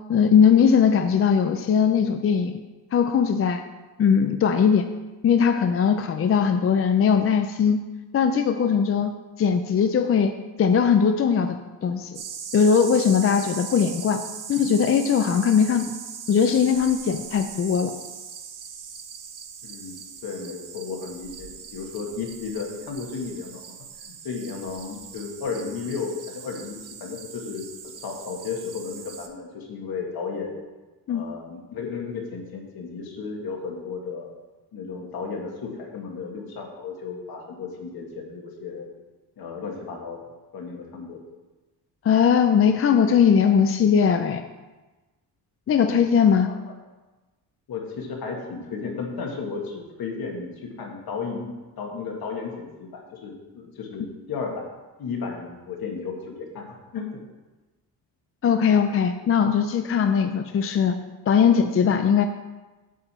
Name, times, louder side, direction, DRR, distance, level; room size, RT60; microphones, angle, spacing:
voice 1, 0.1-2.6 2.9-3.6 4.0-4.8 5.2-7.8 8.1-9.1 9.4-12.1 12.5-14.2 14.5-15.9 16.3-18.0 31.1-31.2 42.0-44.4 45.7-46.5 58.4-60.9 61.3-62.2, left 7 dB, 35° left, 7 dB, 0.4 m, -20 dB
sound 1, 12.1-29.3, right 7 dB, 50° right, 1.0 m, -40 dB
voice 2, 19.6-23.7 24.0-27.7 28.0-30.5 31.1-34.3 34.7-38.9 39.4-40.2 40.5-41.2 46.4-46.6 47.7-51.5 51.8-54.7 55.0-56.7 56.9-57.1, left 5 dB, 60° left, 0 dB, 2.0 m, -34 dB
8.3 x 8.0 x 4.4 m, 1.2 s
cardioid pair, 155°, 40 cm